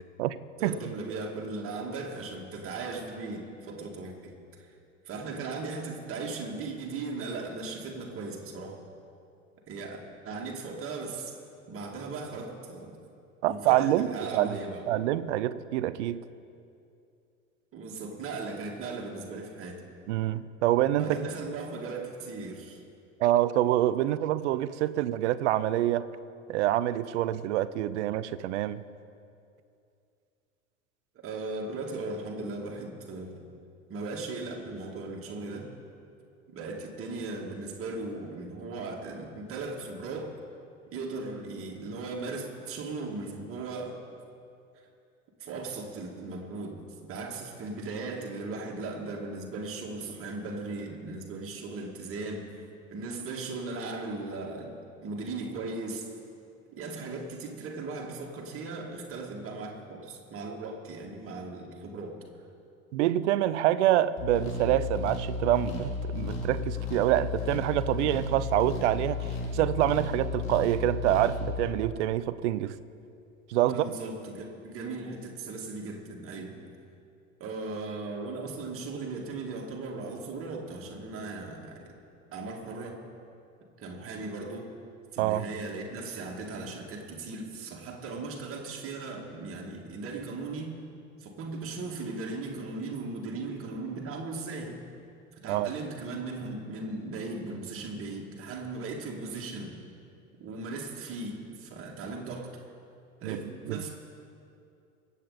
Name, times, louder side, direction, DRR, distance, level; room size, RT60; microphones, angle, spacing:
voice 1, 0.6-4.7 5.0-8.8 9.7-10.0 10.2-11.4 11.7-12.9 13.4-14.8 17.7-19.8 21.0-22.8 31.1-33.4 33.9-35.7 36.5-40.4 40.9-44.0 45.4-46.8 47.1-52.6 52.9-56.1 56.7-62.2 73.6-76.6 77.4-81.9 82.3-83.0 83.8-84.7 85.1-90.8 91.2-94.9 95.4-99.8 100.4-102.6 103.2-103.9, right 3 dB, 30° right, -1 dB, 2.5 m, -37 dB
voice 2, 13.4-14.1 14.3-14.6 14.9-16.2 20.1-21.2 23.2-26.0 26.5-28.8 62.9-69.3 69.5-72.7 73.5-73.8 85.2-85.4 95.5-95.7 103.2-103.4 103.7-103.9, right 13 dB, 55° right, 15 dB, 0.7 m, -26 dB
sound 1, 64.2-71.7, left 4 dB, 40° left, 2.9 m, -34 dB
24.0 x 8.4 x 4.2 m, 2.5 s
figure-of-eight pair, 80°, 42 cm